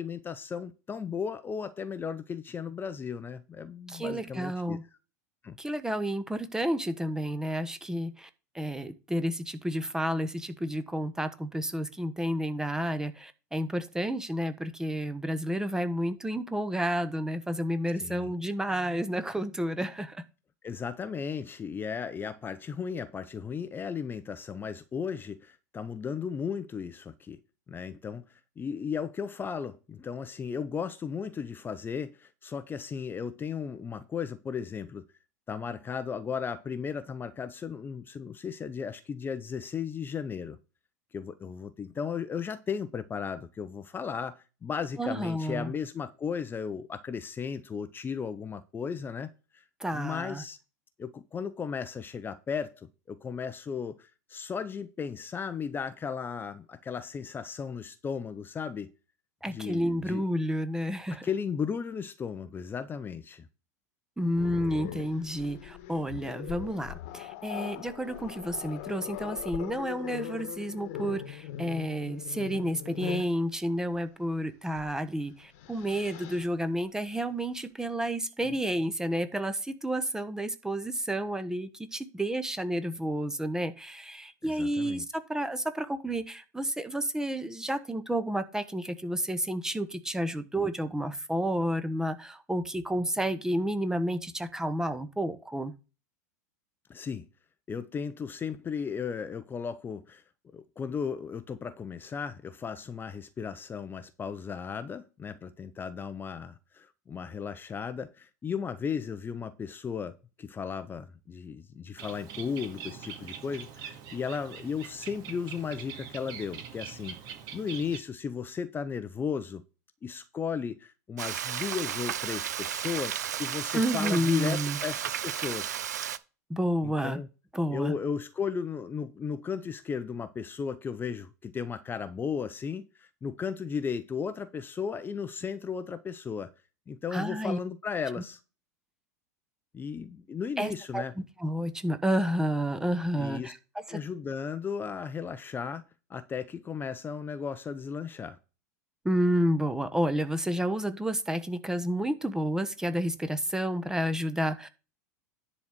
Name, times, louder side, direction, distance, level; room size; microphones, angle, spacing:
voice 1, 0.0-4.8 5.4-5.6 18.0-18.3 20.6-27.4 27.7-28.2 28.6-35.0 35.5-40.6 41.1-49.6 49.9-50.6 51.0-58.9 59.5-60.2 61.1-63.5 84.4-85.0 96.9-97.3 97.7-100.2 100.5-119.6 120.0-125.8 126.8-127.3 127.7-136.5 136.9-138.4 139.7-141.1 143.2-143.5 143.9-148.4, left 6 dB, 20° left, 0.8 m, -35 dB
voice 2, 3.9-4.8 5.6-8.3 8.5-20.2 45.0-45.7 49.8-50.4 59.4-61.3 64.2-95.7 123.7-124.8 126.5-127.2 127.5-128.0 137.1-137.6 140.6-141.0 141.4-144.0 149.0-154.7, equal, 5° right, 1.1 m, -30 dB
Growling, 64.3-73.4 74.7-74.9 75.3-76.5, left 12 dB, 55° left, 1.4 m, -40 dB
Bird, 112.0-118.0, right 8 dB, 50° right, 2.1 m, -43 dB
Frying (food), 121.2-126.2, right 10 dB, 75° right, 0.6 m, -33 dB
10.5 x 4.3 x 6.5 m
hypercardioid pair, 90°, 9 cm